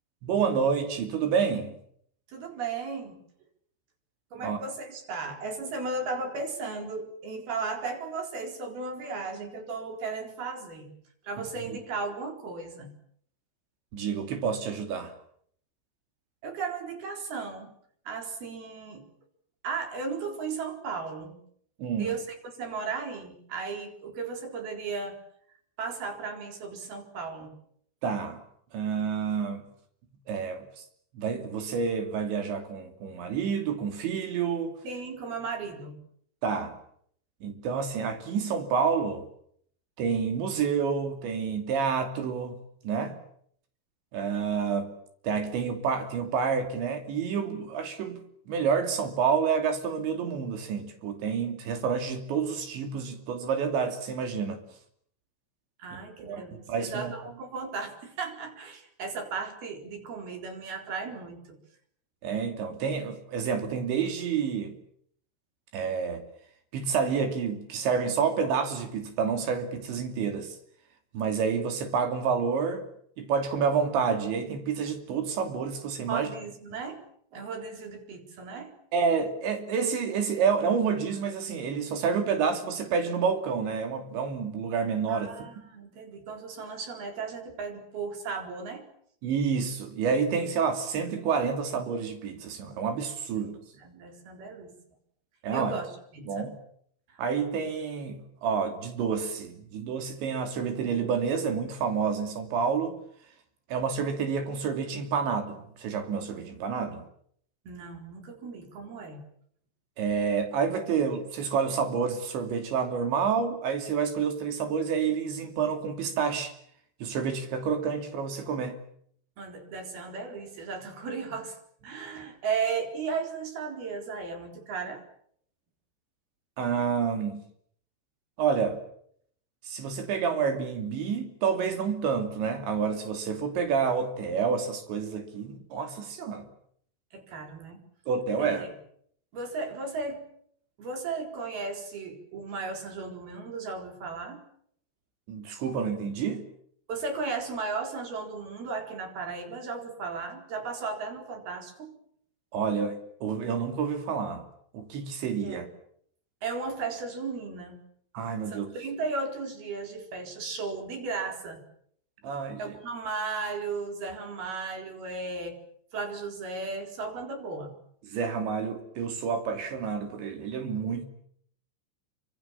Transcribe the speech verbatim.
Boa noite, tudo bem? Tudo bem? Como é que Ó, você está? Essa semana eu estava pensando em falar até com vocês sobre uma viagem que eu estou querendo fazer, para você indicar alguma coisa. diga o que posso te ajudar. Eu quero uma indicação. Assim, ah, eu nunca fui em São Paulo e eu Hum, sei que você mora aí. Aí, o que você poderia passar para mim sobre São Paulo? tá. Ah, é, vai- você vai viajar com, com o marido, com o filho? Sim, com meu marido. Tá. Então, assim, aqui em São Paulo tem museu, tem teatro, né? Tem, aqui tem o, par- tem o parque, né? E eu acho que o melhor de São Paulo é a gastronomia do mundo, assim. Tipo, tem restaurantes de todos os tipos, de todas as variedades que você imagina. Ai, que É um delícia. país Já com. estou com vontade. Essa parte de comida me atrai muito. É, então, tem, exemplo, tem desde pizzaria que, que servem só pedaços de pizza, tá? Não servem pizzas inteiras. Mas aí você paga um valor e pode comer à vontade. E aí tem pizza de todos os sabores que você imagina. Rodízio, né? É rodízio de pizza, né? É, é- esse, esse é, é um rodízio, mas assim, ele só serve o pedaço que você pede no balcão, né? É, uma- é um lugar menor assim. Ah, entendi. Como se fosse uma lanchonete, a gente pede por sabor, né? Isso. E aí tem, sei lá, cento e quarenta sabores de pizza, assim, ó. É um absurdo, assim. Deve ser uma delícia. É, Eu não, é gosto de pizza. bom. Aí tem, ó, de doce. De doce tem a sorveteria libanesa, é muito famosa em São Paulo. É uma sorveteria com sorvete empanado. Você já comeu sorvete empanado? Não, nunca comi. Como é? É, aí vai ter, você escolhe os sabores do sorvete lá normal, aí você vai escolher os três sabores e aí eles empanam com pistache. E o sorvete fica crocante para você comer. Uma de- Deve ser uma delícia, já estou curiosa. É, e as estadias aí, é muito cara? Ah, olha, se você pegar um Airbnb, talvez não tanto, né? Agora, se você for pegar hotel, essas coisas aqui, nossa senhora. É caro, né? Hotel é. É, você, você, você conhece o maior São João do mundo? Já ouviu falar? Desculpa, não entendi. Você conhece o maior São João do mundo aqui na Paraíba? Já ouviu falar? Já passou até no Fantástico? Olha, eu eu nunca ouvi falar. O que que seria? É uma festa junina. Ai, meu São Deus. trinta e outros dias de festa, show de graça. Ai, É o gente. Ramalho, Zé Ramalho, é Flávio José, só banda boa. Zé Ramalho, eu sou apaixonado por ele. Ele é muito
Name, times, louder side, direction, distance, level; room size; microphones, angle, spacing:
voice 1, 0.2-1.7 4.4-4.6 11.4-11.8 13.9-15.1 21.8-22.1 28.0-28.4 28.7-29.6 30.3-30.8 31.1-34.8 36.4-36.7 37.4-39.3 40.0-42.6 42.8-43.2 44.1-44.9 45.2-48.2 48.5-54.6 55.9-56.4 56.7-57.3 62.2-64.8 65.7-66.2 66.7-70.6 71.1-72.8 73.2-76.3 78.9-85.5 89.2-93.6 95.4-95.8 96.2-96.6 97.2-103.0 103.7-107.0 110.0-116.5 117.0-118.8 126.6-127.4 128.4-128.8 129.6-136.4 138.1-138.7 145.3-146.5 152.5-154.4 154.7-155.7 158.1-158.7 162.2-162.8 168.0-171.1, right 6 dB, 80° right, 5.1 m, -29 dB
voice 2, 2.3-3.2 4.3-10.9 11.2-12.9 16.4-17.7 18.1-19.1 19.6-21.4 22.0-22.2 22.6-25.2 25.8-27.5 34.8-36.0 55.8-61.6 76.1-77.0 77.3-78.7 85.1-88.9 93.4-93.6 93.8-94.7 95.5-95.9 96.1-96.5 107.7-109.2 119.4-121.6 121.8-125.0 137.1-137.8 138.4-138.7 139.3-140.3 140.8-144.4 146.9-152.0 155.4-155.7 156.4-157.8 158.5-161.6 162.6-165.6 165.9-167.7, right 4 dB, 60° right, 6.1 m, -35 dB
27.0 x 25.5 x 7.4 m
omnidirectional pair, 5.1 m